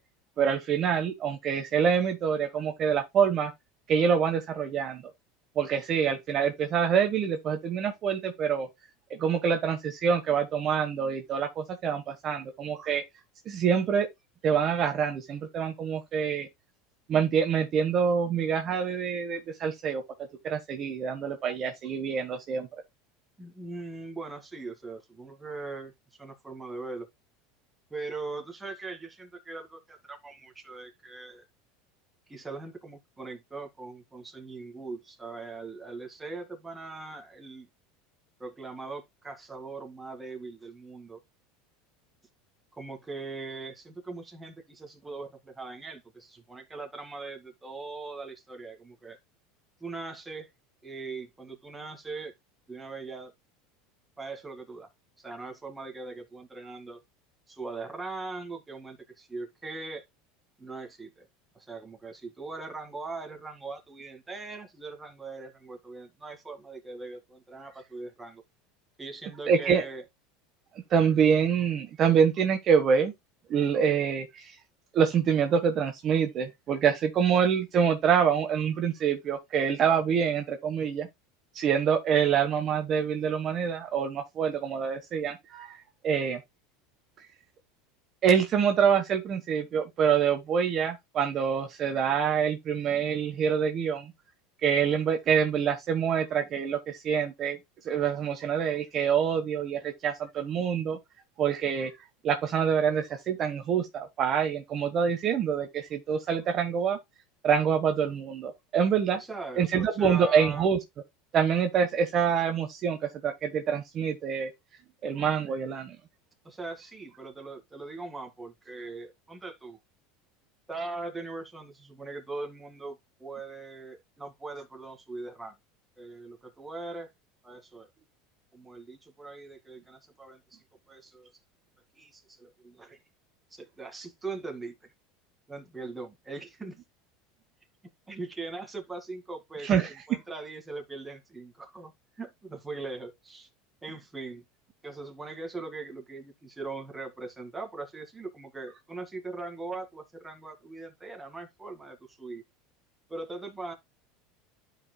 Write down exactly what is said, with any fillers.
pero al final, aunque sea la misma historia, como que de la forma que ellos lo van desarrollando. Porque sí, al final empieza débil y después termina fuerte, pero es como que la transición que va tomando y todas las cosas que van pasando, como que siempre te van agarrando, siempre te van como que metiendo migajas de, de, de salseo para que tú quieras seguir dándole para allá, seguir viendo siempre. Mm, bueno, sí, o sea, supongo que es una forma de verlo. Pero tú sabes que yo siento que algo que atrapa mucho es que quizá la gente como que conectó con, con Son Jin-woo, ¿sabes? Al, al ser este pana el proclamado cazador más débil del mundo, como que siento que mucha gente quizás se pudo ver reflejada en él, porque se supone que la trama de, de toda la historia es como que tú naces y cuando tú naces, de una vez ya para eso es lo que tú das. O sea, no hay forma de que, de que tú entrenando suba de rango, que aumente que si o que, no existe. O sea, como que si tú eres rango A, eres rango A tu vida entera, si tú eres rango A, eres rango A tu vida entera. No hay forma de que, de que tú entrenas para subir de rango. Y yo siento es que... que también, también tiene que ver eh, los sentimientos que transmite, porque así como él se mostraba en un principio, que él estaba bien, entre comillas, siendo el alma más débil de la humanidad, o el más fuerte, como lo decían, eh, él se mostraba así al principio, pero después ya, cuando se da el primer giro de guión, que él en, que en verdad se muestra que es lo que siente, las emociones de él, que odio y rechaza a todo el mundo, porque las cosas no deberían de ser así, tan injustas para alguien, como está diciendo, de que si tú saliste rango A, rango A para todo el mundo. En verdad, ¿sabes? En cierto o sea, punto es injusto. También está esa emoción que, se tra- que te transmite el manga y el anime. O sea, sí, pero te lo, te lo digo más porque, ponte tú, está este universo donde se supone que todo el mundo puede, no puede, perdón, subir de rango. Eh, lo que tú eres, a eso es. Como el dicho por ahí de que el que nace para veinticinco pesos, aquí se, se le pierde. Se, así tú entendiste. Perdón. El que, el que nace para cinco pesos, se encuentra diez y se le pierden cinco. No fui lejos. En fin. Que se supone que eso es lo que, lo que ellos quisieron representar, por así decirlo, como que tú naciste rango A, tú vas a hacer rango A tu vida entera, no hay forma de tú subir. Pero te para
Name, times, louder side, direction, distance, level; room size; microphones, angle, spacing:
voice 1, 0.4-3.5 3.9-5.1 5.5-8.7 9.1-13.0 13.5-14.1 14.4-16.5 17.1-20.0 20.4-22.7 69.5-69.8 70.9-73.1 73.5-74.6 74.9-81.1 81.5-86.4 88.2-94.1 94.6-97.6 97.8-101.0 101.4-101.9 102.2-107.0 107.4-109.2 109.6-110.8 111.3-114.5 115.0-116.0 139.6-139.9, right 7 dB, 35° right, 1.3 m, -26 dB
voice 2, 23.4-27.1 27.9-31.4 32.3-37.7 38.4-41.2 42.7-49.2 49.8-50.5 50.8-52.3 52.7-53.3 54.2-54.9 55.2-57.0 57.5-60.0 60.6-61.3 61.5-68.4 69.0-70.0 109.1-110.7 116.4-119.8 120.7-125.6 126.0-127.1 127.4-127.9 128.5-131.3 132.0-133.0 133.5-134.9 135.5-136.7 138.1-139.7 140.1-143.5 143.8-144.4 144.8-152.4 153.1-153.7, right 3 dB, 10° right, 2.0 m, -40 dB
12.0 x 5.1 x 2.3 m
supercardioid pair, 130°, 0 cm